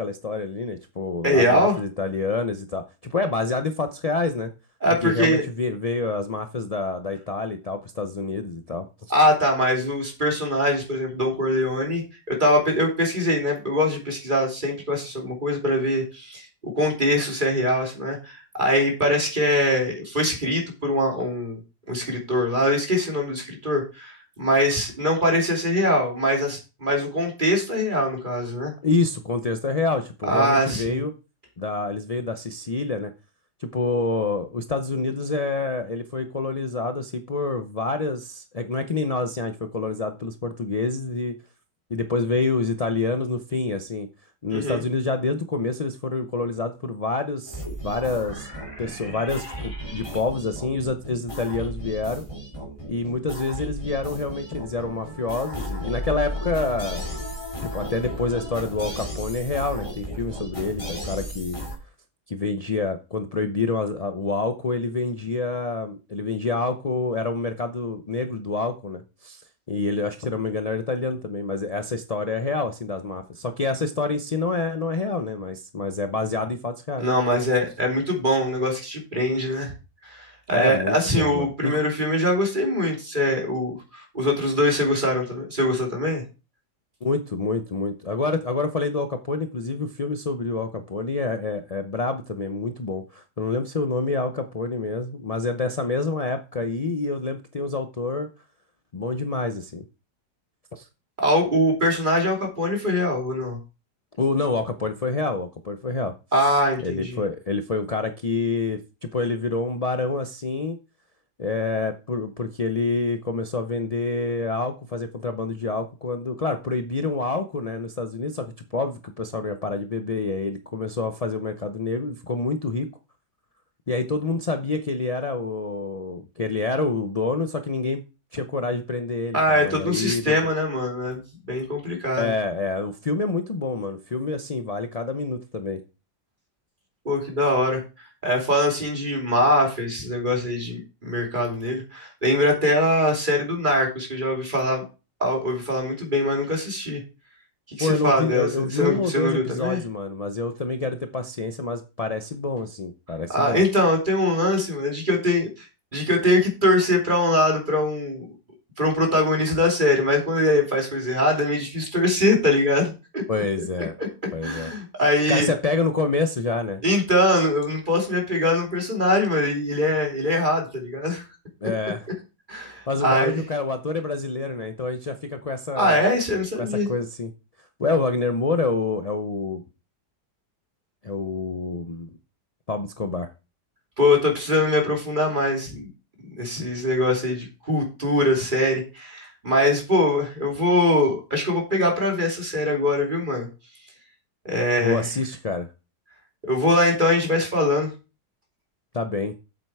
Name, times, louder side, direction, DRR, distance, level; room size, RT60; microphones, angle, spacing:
voice 1, 0.0-4.5 5.0-9.2 28.8-31.1 31.6-33.1 33.6-41.4 41.9-44.1 44.4-48.4 48.8-52.2 52.9-57.0 57.6-61.6 62.3-69.4 69.7-77.1 80.5-81.8 87.0-98.3 98.9-99.8 100.7-100.9 104.2-106.1 106.8-110.8 111.4-122.9 123.9-128.0 128.3-130.4 132.2-135.8 147.8-153.6 163.3-164.0 164.3-164.7 165.3-166.8 171.6-172.1 172.9-176.0 176.6-177.3 177.8-179.6 181.0-182.1 182.7-183.3 194.8-195.7 198.9-199.4, left 3 dB, 50° left, 7 dB, 0.4 m, -27 dB
voice 2, 1.2-1.8 4.8-5.4 9.1-21.6 21.9-28.7 30.3-31.0 44.5-44.8 77.0-79.7 80.0-86.2 101.2-103.6 106.3-107.2 129.3-131.2 131.5-132.3 137.0-137.8 138.2-144.8 145.2-147.0 147.7-149.8 153.3-155.7 155.9-158.3 158.8-163.2 164.0-164.1 164.4-165.6 166.8-171.2 172.5-173.4 175.7-176.9 184.0-185.9 186.4-193.5 194.4-195.1 196.5-197.9, left 1 dB, 30° right, 1 dB, 3.0 m, -22 dB
sound 1, 47.5-61.8, equal, 20° left, 2.7 m, -34 dB
7.9 x 7.7 x 4.7 m, 0.30 s
omnidirectional pair, 1.8 m